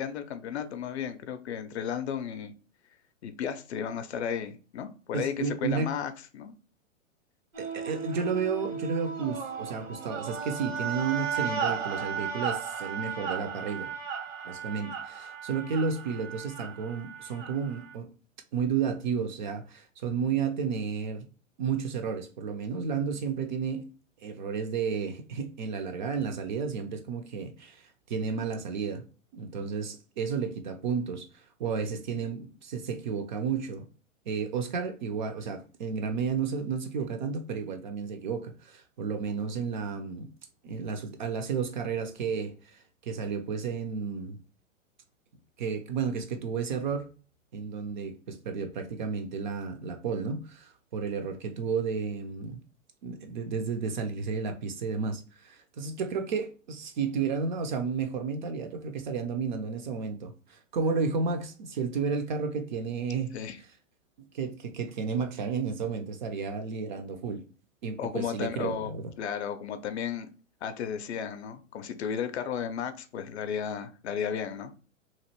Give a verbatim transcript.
el campeonato, más bien, creo que entre Landon y, y Piastri van a estar ahí, ¿no? Por ahí Pues, que se mi- cuela mira, Max, ¿no? eh, eh, yo lo veo, yo lo veo justo, o sea, ajustado. O sea, es que sí, tienen un excelente vehículo, o sea, el vehículo es el mejor de la parrilla, básicamente. Solo que los pilotos están como, son como un- o- muy dudativos, o sea, son muy a tener muchos errores. Por lo menos Lando siempre tiene errores de, en la largada, en la salida, siempre es como que tiene mala salida. Entonces, eso le quita puntos. O a veces tiene, se, se equivoca mucho. Eh, Oscar igual, o sea, en gran medida no se, no se equivoca tanto, pero igual también se equivoca. Por lo menos en la, mm, en las, ult- al- hace dos carreras que, que salió pues en, que, que, bueno, que es que tuvo ese error en donde pues perdió prácticamente la, la pole, ¿no? Por el error que tuvo de, mm, de, de- de salirse de la pista y demás. Entonces yo creo que si tuvieran una, o sea, mejor mentalidad, yo creo que estarían dominando en este momento. Como lo dijo Max, si él tuviera el carro que tiene Sí. que, que, que tiene McLaren en este momento estaría liderando full. Y, y O pues como, sí le tam- creo, la o, verdad. claro, como también antes decían, ¿no? Como si tuviera el carro de Max, pues lo haría, lo haría bien, ¿no?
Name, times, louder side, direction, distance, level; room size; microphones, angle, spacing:
voice 1, 0.0-2.5 3.2-6.5 63.3-63.6 68.0-70.3 70.6-74.7, left 8 dB, 55° left, 0.5 m, -34 dB
voice 2, 5.1-5.9 7.6-13.9 14.4-18.1 18.5-21.3 21.6-23.9 24.2-29.0 29.3-33.9 34.3-40.3 40.6-44.4 45.6-47.1 47.5-52.6 53.0-63.3 64.2-67.5 67.8-69.1, right 5 dB, 40° right, 0.4 m, -32 dB
sound 1, 7.5-17.9, right 6 dB, 70° right, 0.9 m, -35 dB
2.9 x 2.5 x 2.8 m
figure-of-eight pair, 115°, 39 cm